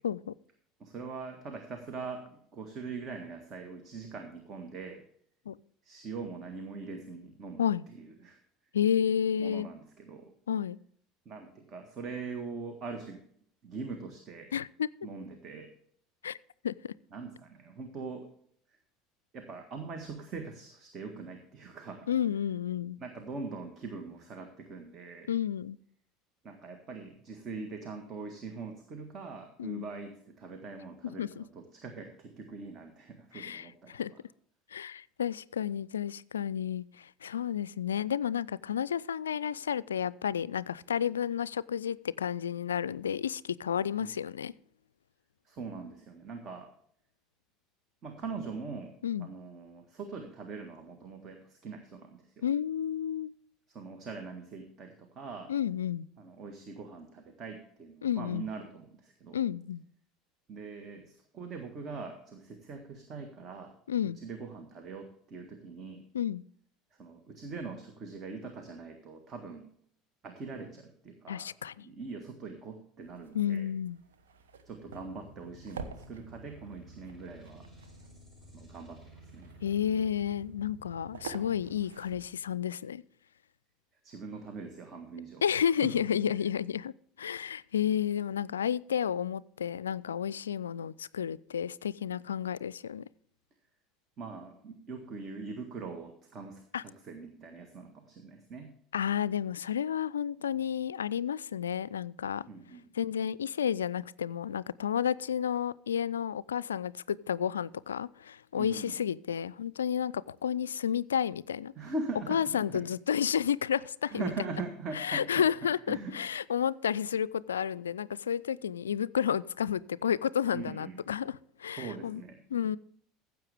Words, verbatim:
ほうほう。それはただひたすらご種類ぐらいの野菜をいちじかん煮込んで、塩も何も入れずに飲むっていうものなんですけど、はい、なんていうかそれをある種義務として飲んでてなんですかね、本当やっぱあんまり食生活として良くないっていうか、うんうんうん、なんかどんどん気分も下がってくるんで、うん、なんかやっぱり自炊でちゃんと美味しいものを作るか、ウーバーイーツで食べたいものを食べるかどっちかが結局いいなみたいなふうに思ったりとか。確かに確かにそうですね。でもなんか彼女さんがいらっしゃるとやっぱりなんかふたりぶんの食事って感じになるんで意識変わりますよね。そうなんですよね。なんか、まあ、彼女も、うん、あの外で食べるのがもともと好きな人なんですよ。うーんそのおしゃれな店行ったりとか、うんうん、あの美味しいご飯食べたいっていうのは、うんうん、まあみんなあると思うんですけど、うんうん、でそこで僕がちょっと節約したいからうち、うん、でご飯食べようっていう時に、うん、そのうちでの食事が豊かじゃないと多分飽きられちゃうっていうか、確かにいいよ外行こうってなるんで、うん、ちょっと頑張って美味しいものを作るかでこのいちねんぐらいは頑張ってますね。えー、なんかすごいいい彼氏さんですね。自分のためですよ、半分以上。いやいやいやいや。えー、でもなんか相手を思ってなんか美味しいものを作るって素敵な考えですよね。まあよく言う胃袋をつかむ作戦みたいなやつなのかもしれないですね。ああ、でもそれは本当にありますね。なんかうんうん、全然異性じゃなくてもなんか友達の家のお母さんが作ったご飯とかう美味しすんぎて本当になんかここに住みたいみたいな、お母さんとずっと一緒に暮らしたいみたいな思ったりすることあるんで、なんかそういう時に胃袋をつかむってこういうことなうんだなとんかそうですね。うん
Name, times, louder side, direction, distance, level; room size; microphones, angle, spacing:
voice 1, 0.0-0.3 5.5-5.6 7.6-7.8 8.7-9.7 10.5-10.8 14.5-14.9 16.2-16.4 16.6-16.9 22.1-23.0 25.3-25.8 29.6-29.9 31.0-31.4 33.3-34.1 34.7-44.5 49.0-49.3 52.4-53.3 55.5-56.1 58.0-58.5 59.3-59.8 63.9-64.2 66.1-66.4 71.3-71.9 73.3-74.0 79.6-83.0 85.4-86.9 87.2-93.1 96.7-96.8 98.9-102.5 102.9-111.7 112.3-114.3 114.9-122.2 122.5-122.8, left 8 dB, 75° left, 0.3 m, -31 dB
voice 2, 0.8-5.0 5.8-7.6 8.0-8.4 9.4-10.3 11.2-13.2 13.6-14.5 15.0-15.7 17.1-18.3 19.3-22.1 23.0-25.3 26.4-33.9 44.0-44.1 45.4-46.7 48.0-52.4 53.7-55.5 56.2-59.4 60.5-63.8 64.2-66.1 67.0-69.7 70.2-71.5 71.8-73.7 74.6-77.7 78.5-79.5 84.0-85.4 85.8-85.9 94.2-98.7 102.5-102.9 108.5-109.0 111.7-112.8 114.0-115.5 115.9-116.2 120.5-121.0 121.8-122.4, right 4 dB, 40° right, 1.7 m, -42 dB
sound 1, 73.0-82.6, right 5 dB, 75° right, 1.1 m, -50 dB
sound 2, 74.9-81.7, right 1 dB, 20° right, 5.4 m, -53 dB
15.0 x 7.8 x 3.5 m
figure-of-eight pair, 70°, 0 cm